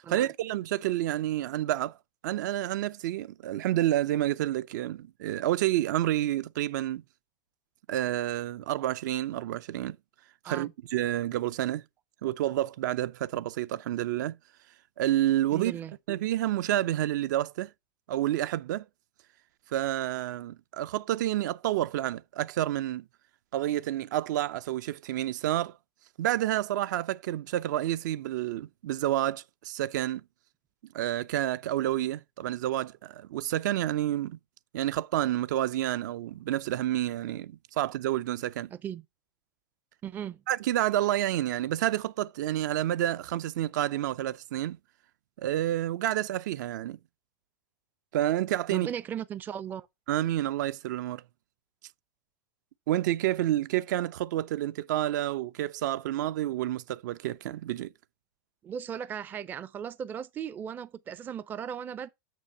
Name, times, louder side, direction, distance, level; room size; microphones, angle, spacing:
voice 1, 0.1-1.9 2.2-7.0 7.9-10.0 10.4-11.8 12.2-14.4 15.0-15.7 16.1-17.7 18.1-18.8 19.7-23.0 23.5-25.8 26.2-30.2 30.9-34.4 34.7-38.7 40.5-44.8 45.4-47.0 48.1-48.9 50.1-51.2 52.9-57.9, right 13 dB, 70° right, 0.6 m, -29 dB
voice 2, 15.5-15.9 38.7-39.0 40.0-40.4 48.7-49.9 58.6-62.1, right 8 dB, 20° right, 0.4 m, -37 dB
6.7 x 6.2 x 5.5 m
supercardioid pair, 150°, 10 cm